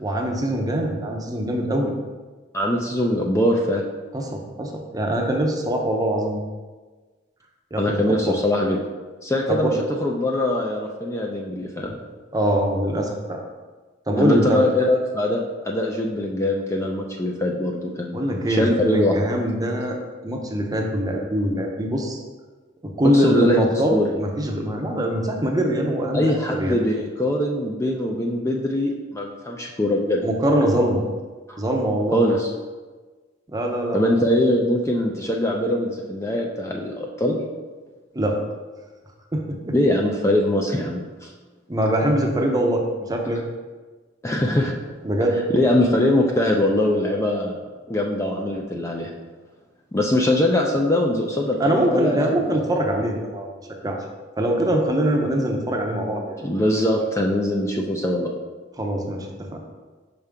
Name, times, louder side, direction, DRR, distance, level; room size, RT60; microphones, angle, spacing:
voice 1, 0.0-1.9 4.1-6.4 7.7-8.3 9.5-9.8 12.3-13.4 14.1-14.6 18.1-20.0 20.2-22.2 22.8-26.8 30.2-31.0 31.6-32.2 33.5-34.1 38.1-38.4 39.3-39.8 41.7-43.4 45.0-45.4 51.6-53.5 53.8-54.0 54.4-56.3 58.8-59.6, right 1 dB, 20° right, 1 dB, 0.7 m, -23 dB
voice 2, 2.5-3.8 7.8-8.8 9.2-9.7 10.0-12.0 14.2-19.3 23.1-23.6 23.9-24.1 26.1-30.2 31.5-31.6 32.1-32.5 33.9-37.4 39.7-41.3 44.2-44.7 45.5-47.6 47.9-49.1 49.9-52.6 56.4-58.3, left 1 dB, 15° left, 0 dB, 0.4 m, -22 dB
5.5 x 5.2 x 3.5 m, 1.3 s
head